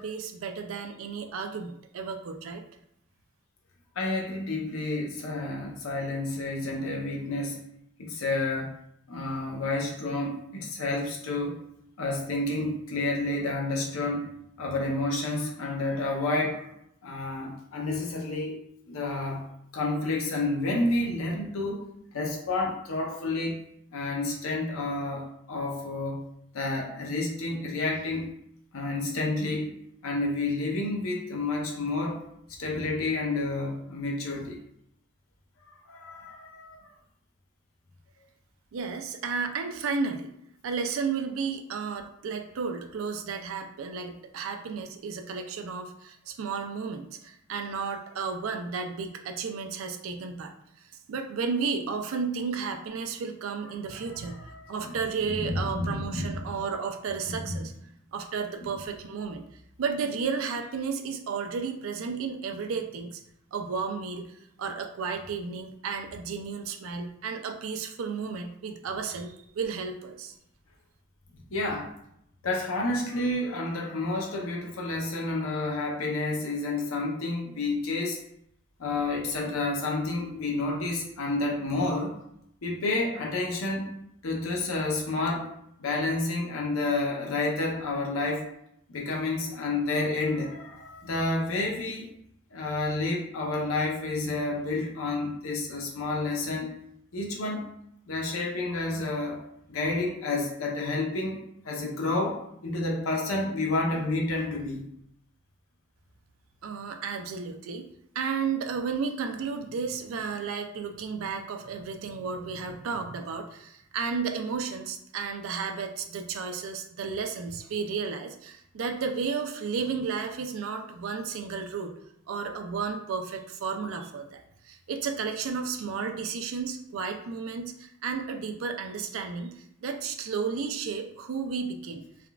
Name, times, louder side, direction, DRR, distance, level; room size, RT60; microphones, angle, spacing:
voice 1, 0.0-2.6 38.7-40.3 40.6-50.5 51.1-54.4 54.7-57.7 58.1-59.5 59.8-63.2 63.5-70.4 106.6-107.9 108.2-121.9 122.3-132.0, right 5 dB, 80° right, 5 dB, 0.4 m, -33 dB
voice 2, 4.0-7.6 8.0-8.7 9.1-11.6 12.0-14.3 14.6-16.7 17.0-18.6 18.9-19.4 19.7-21.8 22.1-23.6 23.9-26.2 26.5-28.3 28.7-29.7 30.0-32.2 32.6-34.6 35.9-36.9 53.9-54.2 54.5-55.0 55.4-56.6 57.3-57.6 71.5-71.9 72.4-78.2 78.8-82.1 82.6-83.9 84.2-85.5 85.8-88.5 88.9-92.1 92.5-96.7 97.1-97.6 98.1-99.4 99.7-101.4 101.6-104.8, left 2 dB, 90° left, -1 dB, 0.6 m, -30 dB
3.5 x 2.3 x 2.3 m, 0.75 s
head